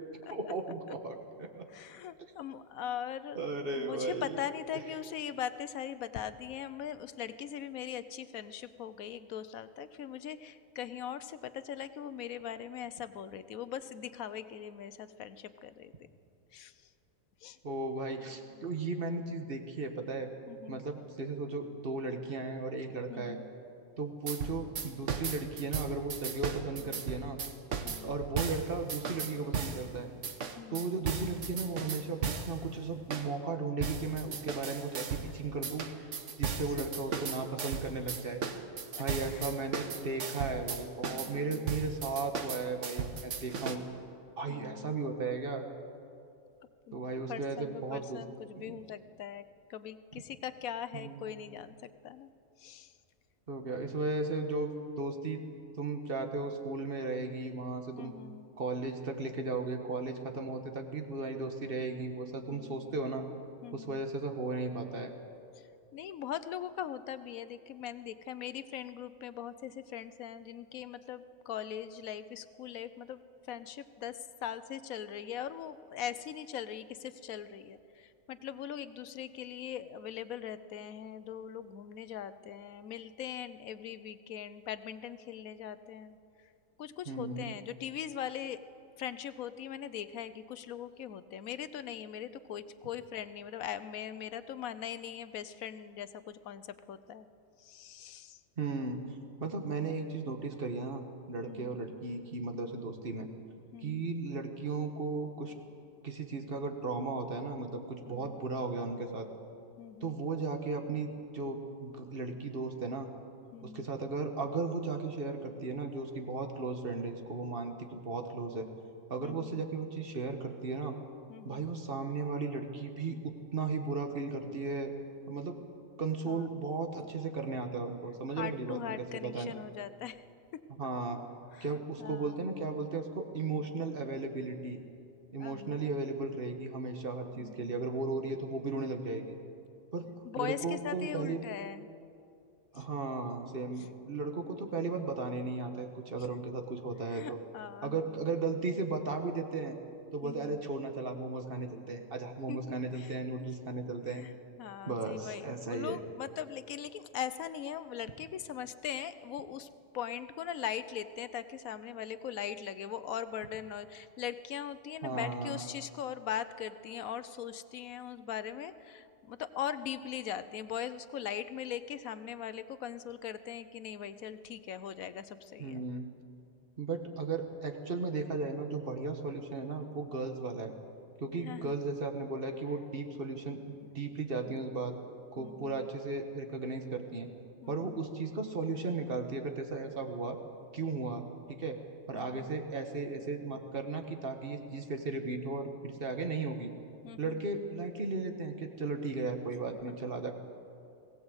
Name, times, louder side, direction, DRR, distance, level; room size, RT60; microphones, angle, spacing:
voice 1, 0.3-1.7 3.4-4.4 17.6-20.3 20.7-23.4 24.0-27.4 28.0-30.1 30.7-36.1 36.4-38.4 39.0-43.8 44.4-45.7 46.9-48.2 48.6-48.8 50.9-51.3 53.5-55.4 55.8-58.1 58.6-63.3 63.7-65.1 87.1-87.6 98.6-99.1 99.4-103.3 103.8-105.5 106.0-109.3 110.0-113.1 113.6-118.7 119.1-121.0 121.5-124.9 125.3-125.6 126.0-129.5 130.8-131.2 131.6-134.8 135.3-139.4 139.9-140.1 140.4-141.5 142.7-147.4 147.8-149.8 150.1-154.2 154.9-156.0 165.0-165.6 175.6-176.1 176.8-180.7 181.2-184.9 185.3-187.3 187.7-190.4 190.7-191.2 191.5-191.8 192.1-196.7 197.2-200.3, right 3 dB, 45° right, 5 dB, 1.7 m, -36 dB
voice 2, 1.7-3.4 3.8-15.9 16.5-16.9 17.4-17.6 18.3-18.6 20.5-20.8 23.1-23.5 26.8-27.0 27.8-28.1 29.9-30.2 30.6-30.9 36.5-36.6 38.9-39.5 41.0-41.7 44.5-45.0 46.9-47.0 47.3-49.4 49.7-52.3 52.6-52.9 57.9-58.5 62.5-63.0 63.6-64.0 65.6-73.2 73.5-86.2 86.8-88.6 89.0-97.3 97.6-98.4 101.4-101.8 103.7-104.0 108.0-108.4 109.8-110.2 113.5-113.9 119.2-119.6 121.3-121.6 126.3-126.5 127.0-127.1 128.3-130.2 131.1-131.2 131.5-131.7 132.0-132.6 134.1-134.2 135.4-135.9 137.3-137.8 140.2-141.9 142.7-142.8 147.1-148.3 150.2-150.6 152.5-152.6 152.9-153.2 154.1-154.3 154.6-159.7 159.9-175.8 181.3-181.8 184.4-184.6 185.4-185.9 187.6-188.0 192.1-192.6 197.0-197.6 199.9-200.0, left 9 dB, 85° left, 13 dB, 1.2 m, -41 dB
sound 1, 24.3-29.9 30.2-32.6 33.1-33.3 33.8-35.3 35.6-43.8, right 6 dB, 60° right, 1.4 m, -36 dB
21.0 x 17.0 x 8.0 m, 2.5 s
omnidirectional pair, 1.4 m